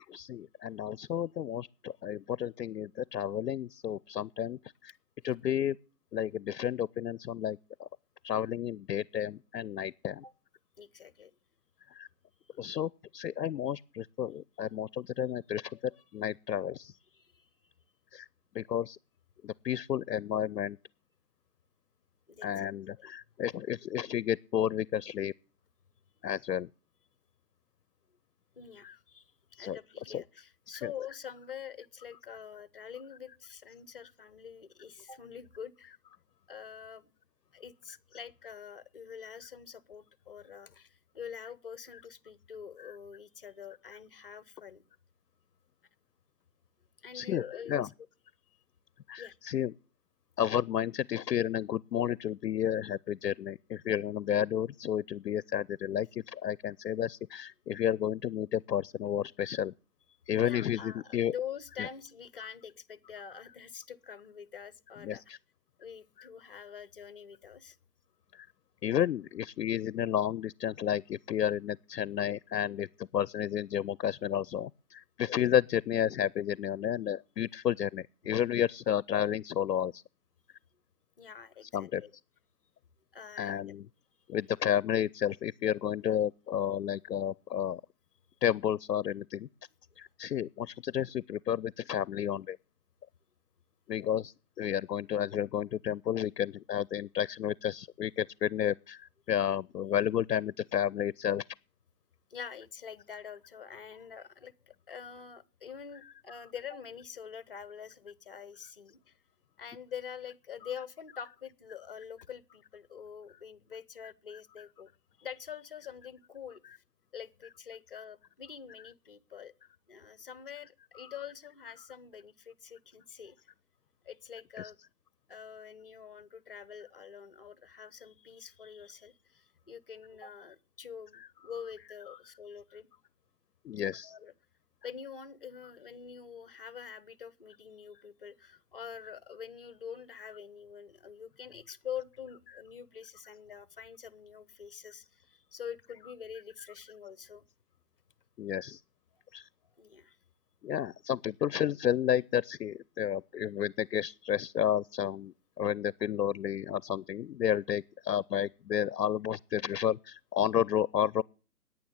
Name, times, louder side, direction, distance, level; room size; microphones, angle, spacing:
voice 1, 0.1-4.9 5.2-5.8 6.1-7.9 8.2-10.2 11.9-12.1 12.6-15.7 16.1-16.9 18.1-18.3 18.5-19.0 19.4-20.8 22.4-25.3 26.2-26.7 29.6-29.8 30.1-30.2 30.7-30.9 42.8-42.9 47.1-47.9 49.1-49.7 50.4-59.7 60.3-61.3 61.8-61.9 65.0-65.4 68.3-68.5 68.8-80.0 81.6-82.0 83.4-83.9 84.3-87.8 88.4-89.5 90.0-92.6 93.9-101.4 113.3-113.4 120.9-121.1 124.6-124.7 132.1-132.2 133.6-134.1 148.4-148.8 149.3-149.5 150.6-161.2, left 10 dB, 85° left, 0.6 m, -31 dB
voice 2, 10.8-11.3 15.7-16.0 17.1-17.7 22.3-22.7 23.0-23.1 28.6-35.9 36.5-37.1 37.5-44.8 47.0-47.7 49.2-49.4 60.4-65.4 65.8-67.8 81.2-82.1 83.1-83.7 102.3-109.1 109.6-114.9 115.2-116.6 117.1-119.5 119.9-123.4 124.0-124.8 125.3-132.9 134.0-134.3 134.8-147.4 149.8-150.2, left 8 dB, 35° left, 0.8 m, -45 dB
10.5 x 9.3 x 7.9 m
hypercardioid pair, 160°, 47 cm